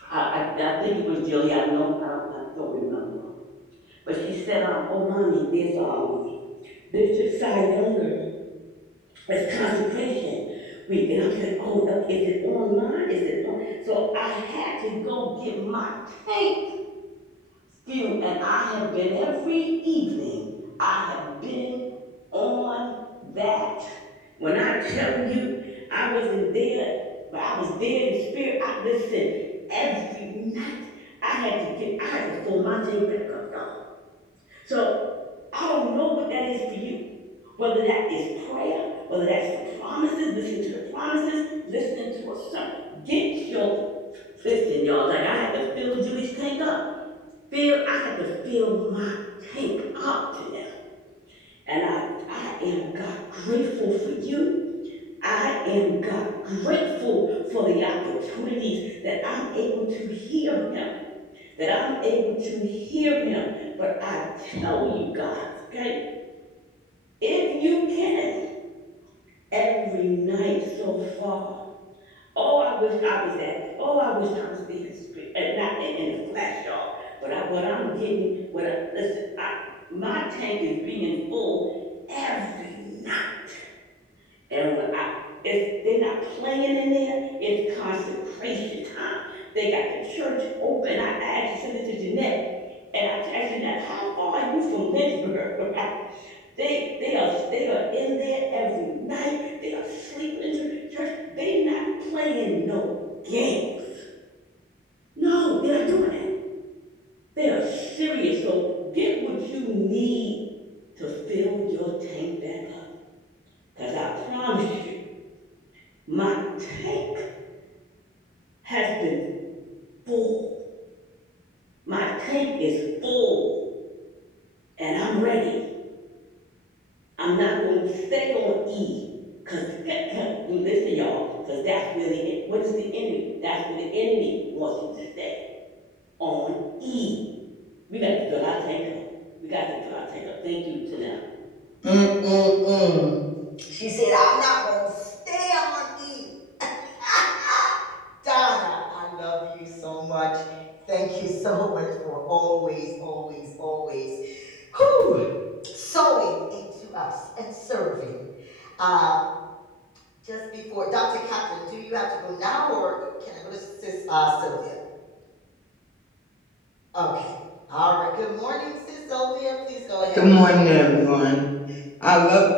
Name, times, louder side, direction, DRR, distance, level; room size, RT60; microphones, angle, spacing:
voice 1, 0.0-3.1 4.1-6.3 6.6-8.2 9.3-16.5 17.9-20.4 20.8-21.8 22.3-22.9 23.2-24.0 24.4-26.9 27.3-29.4 29.7-33.7 34.5-34.9 35.5-37.0 37.6-42.6 42.9-43.7 44.4-46.8 47.5-49.1 49.4-50.7 51.4-52.0 52.3-54.9 55.2-60.9 61.3-65.4 65.7-66.0 67.2-68.5 69.5-71.6 72.4-79.5 79.9-81.6 82.1-83.6 84.5-85.1 85.4-92.3 92.9-101.1 101.4-102.9 103.2-103.6 103.9-104.0 105.2-106.2 107.4-110.3 111.0-112.8 113.8-114.9 116.1-117.2 118.6-119.2 120.1-120.4 121.9-123.5 124.8-125.6 127.2-129.0 129.4-135.3 136.2-137.2 137.9-139.0 139.4-141.2, left 1 dB, 70° right, -11 dB, 1.1 m, -25 dB
voice 2, 141.8-143.1 143.7-146.3 146.6-146.7 147.0-147.8 148.2-150.6 150.9-155.2 155.7-157.1 157.4-159.1 160.2-162.9 163.2-164.7 166.9-167.3 167.7-170.4, equal, 30° left, -9 dB, 1.5 m, -24 dB
voice 3, 170.2-172.5, left 1 dB, 10° left, -4 dB, 0.6 m, -17 dB
4.3 x 2.3 x 3.1 m, 1.3 s
head